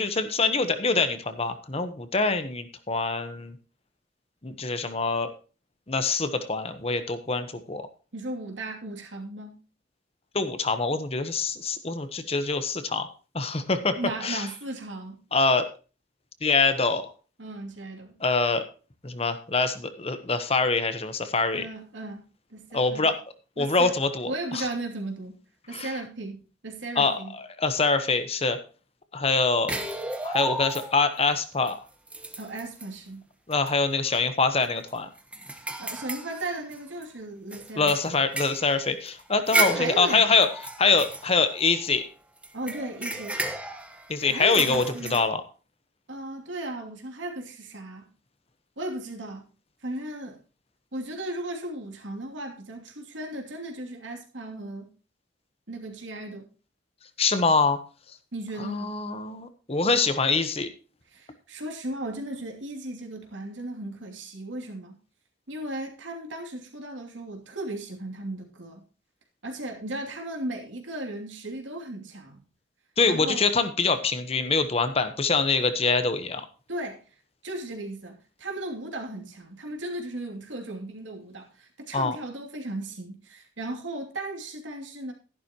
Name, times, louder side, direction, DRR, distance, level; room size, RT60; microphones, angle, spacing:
voice 1, 0.0-3.6 4.4-5.3 5.9-7.8 10.3-13.1 13.3-14.5 15.3-15.7 16.4-17.1 18.2-18.6 19.0-21.7 22.7-23.1 23.6-24.7 25.7-25.9 27.0-28.6 29.1-29.7 30.2-31.8 33.5-35.1 37.8-40.5 40.8-42.0 44.1-45.4 57.2-57.8 58.6-60.7 73.0-76.4 81.9-82.2, left 4 dB, 30° left, 10 dB, 1.0 m, -24 dB
voice 2, 8.1-9.6 14.0-15.2 17.4-18.2 21.5-22.2 22.5-23.1 23.6-24.0 24.2-25.4 25.7-27.3 32.4-33.3 35.8-38.1 39.6-40.3 42.5-43.4 44.2-45.3 46.1-48.1 48.8-49.5 49.8-50.4 50.9-54.9 55.7-56.5 58.3-59.0 61.1-65.0 65.5-68.8 69.4-72.4 73.0-73.5 76.7-77.0 77.4-85.1, right 2 dB, 80° right, 2 dB, 2.8 m, -36 dB
sound 1, 29.7-31.2 31.7-31.8 32.1-33.0 33.5-33.7 34.1-34.2 34.6-37.1 37.5-42.0 42.4-45.2, right 2 dB, 5° right, 1.1 m, -33 dB
12.5 x 11.0 x 3.0 m, 0.35 s
head